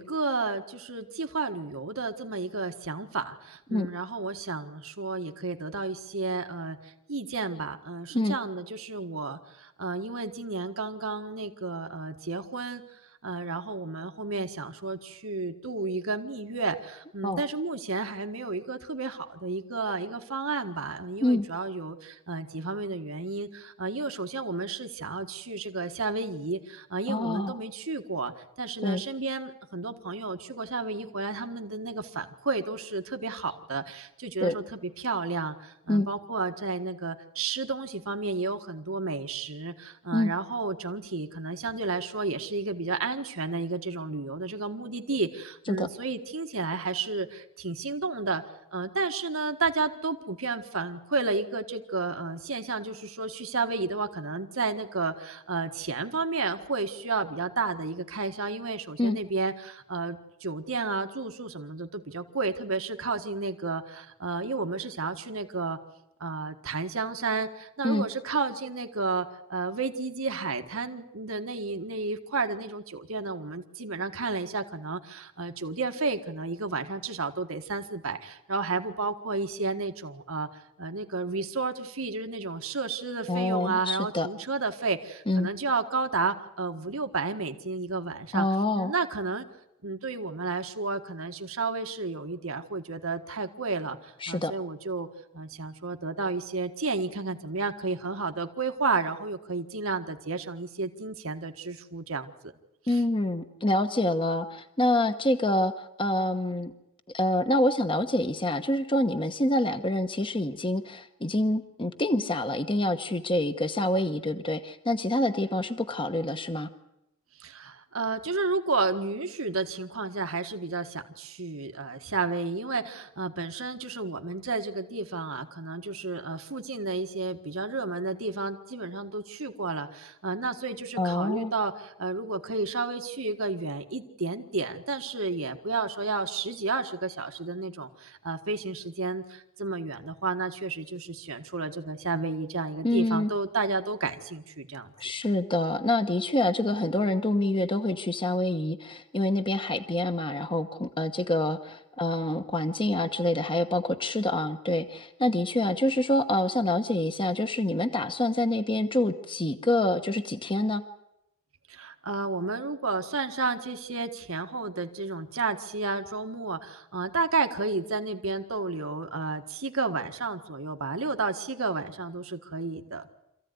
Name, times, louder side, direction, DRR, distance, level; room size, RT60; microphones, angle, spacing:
voice 1, 0.0-28.3 28.6-48.4 48.7-65.8 66.2-80.5 80.8-88.5 88.7-89.4 89.8-95.1 95.3-102.5 102.8-103.0 117.4-144.9 161.7-173.1, right 3 dB, 90° right, 6 dB, 1.6 m, -32 dB
voice 2, 27.1-27.5 28.8-29.0 34.4-34.5 35.9-36.1 40.1-40.3 45.7-45.9 59.0-59.2 67.8-68.1 83.3-84.3 85.3-85.5 88.3-88.9 94.2-94.5 102.9-106.7 107.1-116.7 131.0-131.5 142.8-143.3 145.0-160.8, left 1 dB, 25° left, 9 dB, 1.0 m, -26 dB
26.5 x 15.0 x 9.4 m, 0.87 s
head